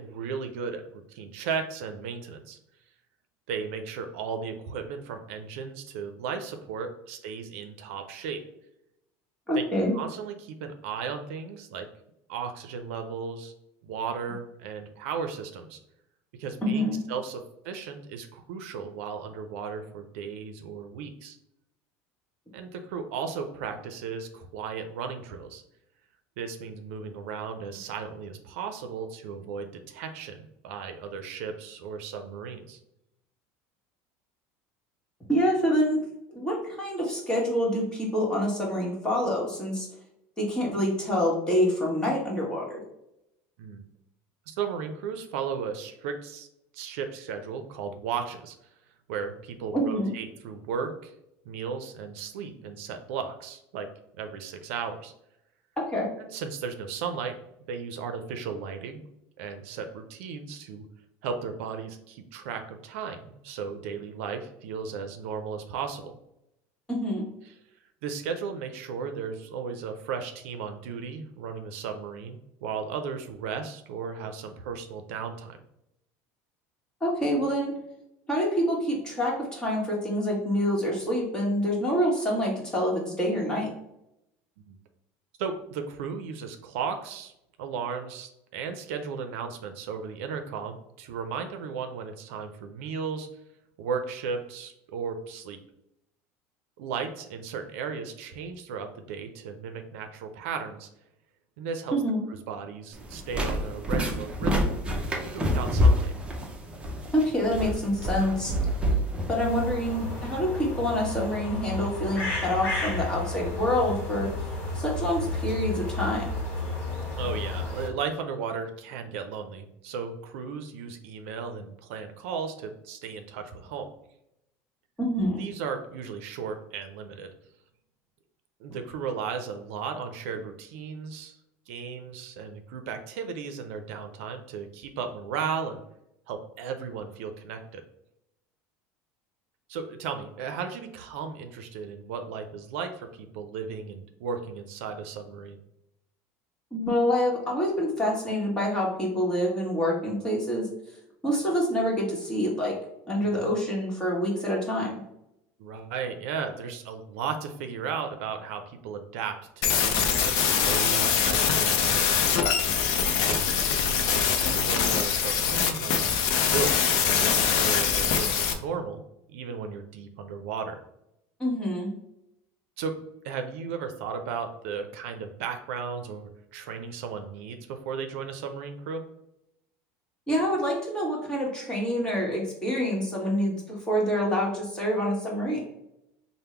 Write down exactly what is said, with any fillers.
really good at routine checks and maintenance. They make sure all the equipment from engines to life support stays in top shape. They Okay. constantly keep an eye on things like oxygen levels, water, and power systems because being Hmm. self sufficient is crucial while underwater for days or weeks. And the crew also practices quiet running drills. This means moving around as silently as possible to avoid detection by other ships or submarines. Yeah, so then what kind of schedule do people on a submarine follow since they can't really tell day from night underwater? Mm. Submarine crews follow a strict s- ship schedule called watches, where people Hmm. rotate through work, meals, and sleep in set blocks, like every six hours. Okay. And since there's no sunlight, they use artificial lighting and set routines to help their bodies keep track of time so daily life feels as normal as possible. Hmm. This schedule makes sure there's always a fresh team on duty running the submarine, while others rest or have some personal downtime. Okay, well then, how do people keep track of time for things like meals or sleep when there's no real sunlight to tell if it's day or night? Mhm. So the crew uses clocks, alarms, and scheduled announcements over the intercom to remind everyone when it's time for meals, work shifts, or sleep. Lights in certain areas change throughout the day to mimic natural patterns, and this helps the Hmm. crew's bodies stay on a regular rhythm, even without sunlight. Okay, that makes some sense. But I'm wondering, how do people on a submarine handle feeling cut off from the outside world for such long periods of time? Oh, yeah. uh, Life underwater can get lonely, so crews use email and planned calls to stay in touch with home. Hmm. These are usually short and limited. The crew relies a lot on shared routines, games, and group activities in their downtime to keep up morale and help everyone feel connected. So tell me, uh, how did you become interested in what life is like for people living and working inside a submarine? Well, I've always been fascinated by how people live and work in places most of us never get to see, like under the ocean for weeks at a time. Right, yeah, there's a lot to figure out about how people adapt to living underwater inside ships. Some parts of life are built to make sure everything is normal, even when you're deep underwater. Hmm. So, have you ever thought about the kind of backgrounds or training someone needs before they join a submarine crew? Yeah, I would like to know what kind of training or experience someone needs before they're allowed to serve on a submarine.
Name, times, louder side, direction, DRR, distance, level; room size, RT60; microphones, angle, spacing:
voice 1, 0.0-2.6 3.5-8.4 9.5-9.6 9.9-11.9 12.3-13.5 13.8-15.8 16.4-21.4 22.5-25.6 26.4-32.8 43.6-43.8 44.5-46.5 46.7-48.6 49.1-51.1 51.4-53.9 54.2-55.1 56.2-57.4 57.7-59.0 59.4-60.8 61.2-66.2 68.0-75.6 84.6-84.8 85.4-87.3 87.6-93.3 93.8-95.6 96.8-100.9 101.6-101.9 102.5-104.7 105.2-106.1 117.2-123.9 125.4-127.3 128.6-131.4 131.7-135.8 136.3-137.8 139.7-145.6 153.2-153.5 155.6-162.4 163.3-166.0 166.5-169.0 169.3-170.8 172.8-172.9 173.2-179.0, right 6 dB, 85° right, 7 dB, 0.5 m, -35 dB
voice 2, 9.5-9.9 16.6-17.0 35.3-36.0 36.3-39.9 40.4-42.8 49.7-50.1 55.8-56.1 66.9-67.3 77.0-77.8 78.3-83.7 101.9-102.2 107.1-108.5 108.9-109.0 109.3-114.3 114.7-116.3 125.0-125.4 146.7-150.7 151.2-152.7 153.1-154.9 171.4-172.0 180.3-185.6, equal, 10° left, -3 dB, 1.3 m, -26 dB
sound 1, 102.9-110.4, left 1 dB, 15° right, 0.7 m, -27 dB
sound 2, 109.4-117.9, left 2 dB, 30° left, 1.2 m, -32 dB
sound 3, 159.6-168.5, left 7 dB, 65° left, 0.6 m, -23 dB
3.5 x 2.1 x 4.3 m, 0.80 s
supercardioid pair, 130°, 7 cm